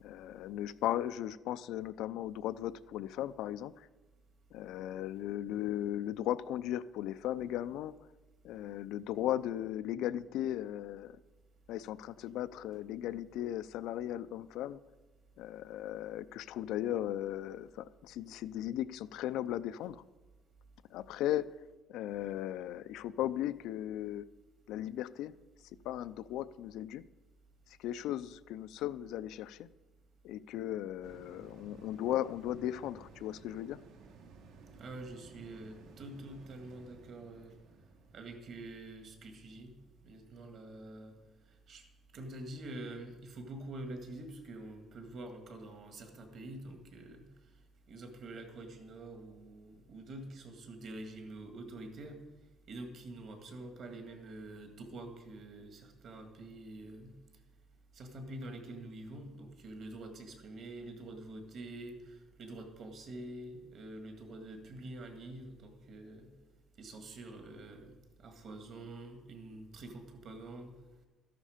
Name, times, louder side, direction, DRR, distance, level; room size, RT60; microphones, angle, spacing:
voice 1, 0.0-3.9 4.5-8.0 8.4-11.2 11.7-14.8 15.4-20.0 20.9-21.5 21.9-24.3 24.7-25.3 25.8-27.0 27.8-29.7 30.2-33.8, left 12 dB, 75° left, 14 dB, 0.4 m, -37 dB
sound 1, 31.0-41.7 42.1-42.2, right 4 dB, 65° right, 1.4 m, -57 dB
voice 2, 34.8-37.5 38.1-39.8 40.0-41.2 41.7-41.8 42.1-47.2 47.9-52.2 52.7-57.1 57.9-66.3 66.8-67.9 68.2-70.7, right 2 dB, 45° right, 6 dB, 1.8 m, -46 dB
13.5 x 11.0 x 5.0 m, 1.2 s
cardioid pair, 180°, 0 cm